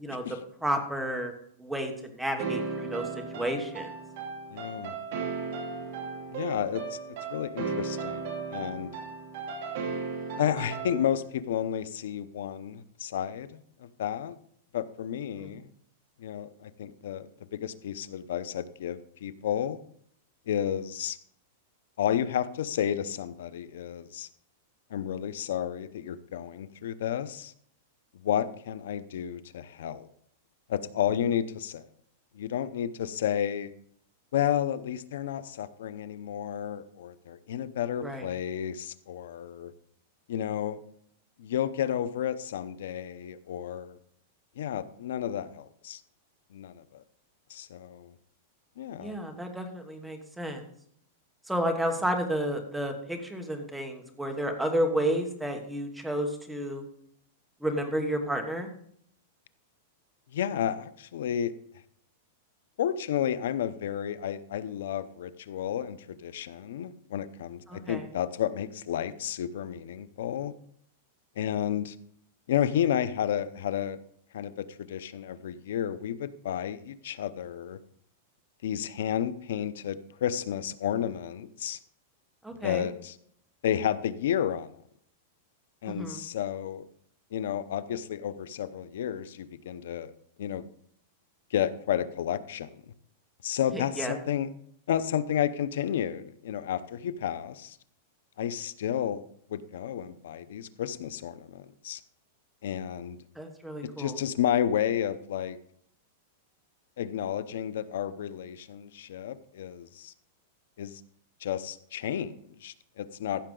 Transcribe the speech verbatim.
you know, the proper way to navigate through those situations. Yeah. Yeah, it's it's really interesting. And I, I think most people only see one side of that. But for me, you know, I think the, the biggest piece of advice I'd give people is all you have to say to somebody is, I'm really sorry that you're going through this. What can I do to help? That's all you need to say. You don't need to say, well, at least they're not suffering anymore, or they're in a better Right. place, or, you know, you'll get over it someday, or, yeah, none of that helps. None of it. So, yeah. Yeah, that definitely makes sense. So, like outside of the the pictures and things, were there other ways that you chose to remember your partner? Yeah, actually, fortunately, I'm a very, I, I love ritual and tradition when it comes. I think Okay. that's what makes life super meaningful. And, you know, he and I had a had a kind of a tradition every year. We would buy each other these hand painted Christmas ornaments Okay. that they had the year on them. And Mhm. so, you know, obviously over several years, you begin to, you know, get quite a collection. So that's Yeah. something that's something I continued. You know, after he passed, I still would go and buy these Christmas ornaments. And That's really it just is cool. my way of like acknowledging that our relationship is is just changed. It's not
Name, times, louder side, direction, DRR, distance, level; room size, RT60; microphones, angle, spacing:
voice 1, 0.1-0.4 4.5-5.0 6.3-7.0 7.3-8.9 10.4-14.4 14.7-15.7 16.2-19.8 20.5-21.2 22.0-24.3 24.9-27.5 28.1-30.1 30.7-31.8 32.3-33.7 34.3-39.7 40.3-40.8 41.4-44.0 44.6-46.0 46.5-47.0 47.5-48.1 48.8-49.2 60.3-61.5 62.8-70.5 71.4-72.0 72.5-74.0 74.3-77.8 78.6-81.8 82.6-83.2 83.6-84.7 85.8-86.9 87.3-90.1 90.4-90.7 91.5-92.8 93.4-94.5 94.9-97.8 98.4-99.2 99.5-102.0 102.6-103.2 104.0-105.6 107.0-110.1 110.8-111.0 111.4-113.5, left 10 dB, 75° left, 14 dB, 0.7 m, -31 dB
voice 2, 0.6-1.3 1.6-3.9 15.4-15.5 38.0-38.3 49.0-50.6 51.5-56.8 57.6-58.7 67.7-68.0 82.4-82.9 85.9-86.2 93.7-94.2 103.4-104.2, equal, ahead, 3 dB, 1.2 m, -31 dB
sound 1, 2.4-11.3, right 4 dB, 50° right, 2.8 m, -35 dB
14.5 x 6.6 x 3.8 m, 0.66 s
supercardioid pair, 170°, 0 cm